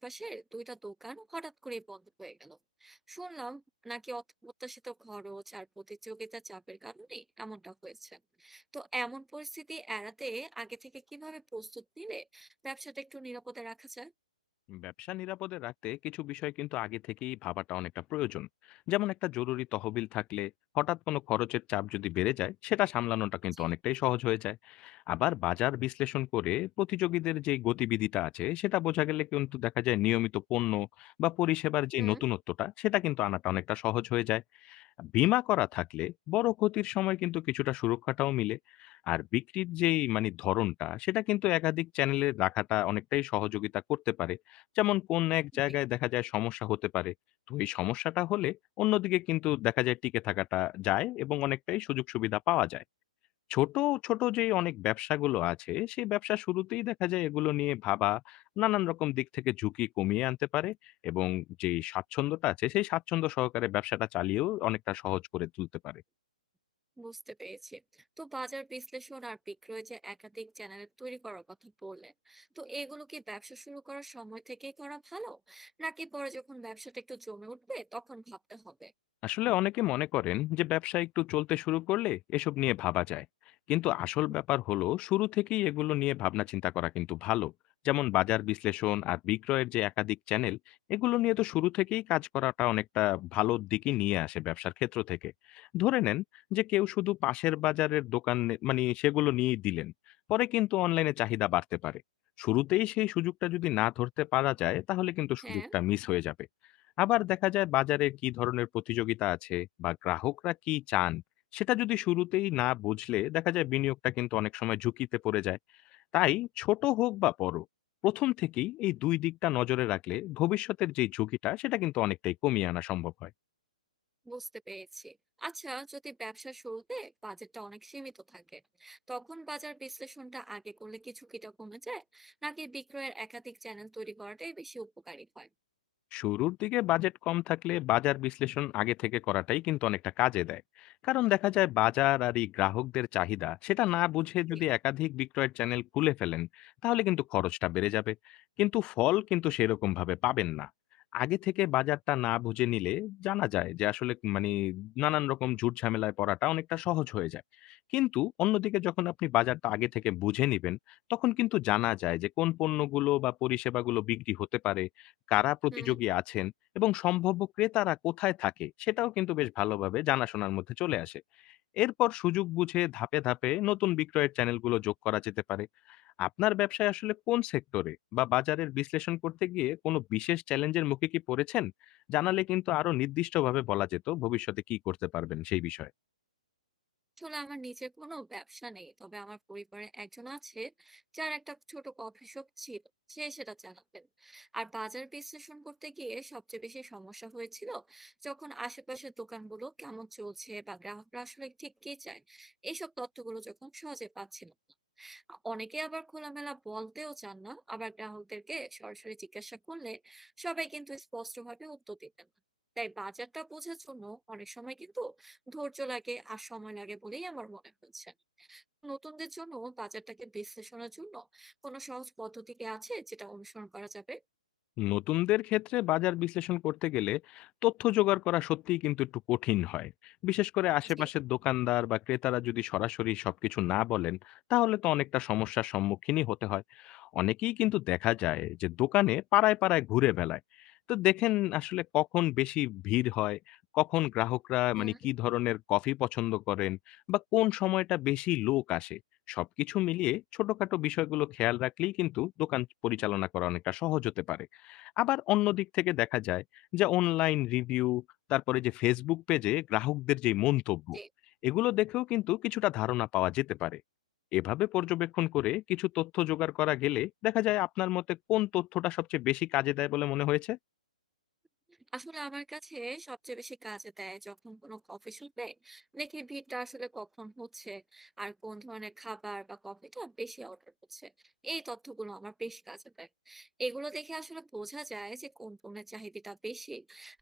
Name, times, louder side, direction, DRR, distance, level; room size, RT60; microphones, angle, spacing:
voice 1, 0.0-14.1 23.5-23.7 32.0-32.3 45.7-45.8 67.0-78.9 105.4-105.8 124.3-135.5 144.5-144.6 165.7-166.0 187.2-192.8 193.1-204.5 205.0-212.1 212.8-224.2 231.0-231.1 244.8-245.0 260.9-261.1 271.9-280.6 280.9-281.1 281.4-287.2, right 2 dB, 5° right, 5.8 m, -43 dB
voice 2, 14.7-18.5 18.9-34.4 34.7-47.1 47.5-52.8 53.5-60.8 61.0-66.0 79.2-83.3 83.7-87.5 87.8-90.6 90.9-96.2 96.5-99.9 100.3-102.0 102.4-106.3 107.0-111.2 111.5-115.6 116.1-117.6 118.0-123.3 136.1-150.7 151.1-160.8 161.1-164.9 165.3-171.2 171.8-175.7 176.2-181.7 182.1-185.9 224.8-249.0 249.3-256.4 256.7-258.0 258.3-261.0 261.4-263.8 264.3-270.6, left 17 dB, 25° left, 5.9 m, -30 dB
open air
figure-of-eight pair, 130°, 4 cm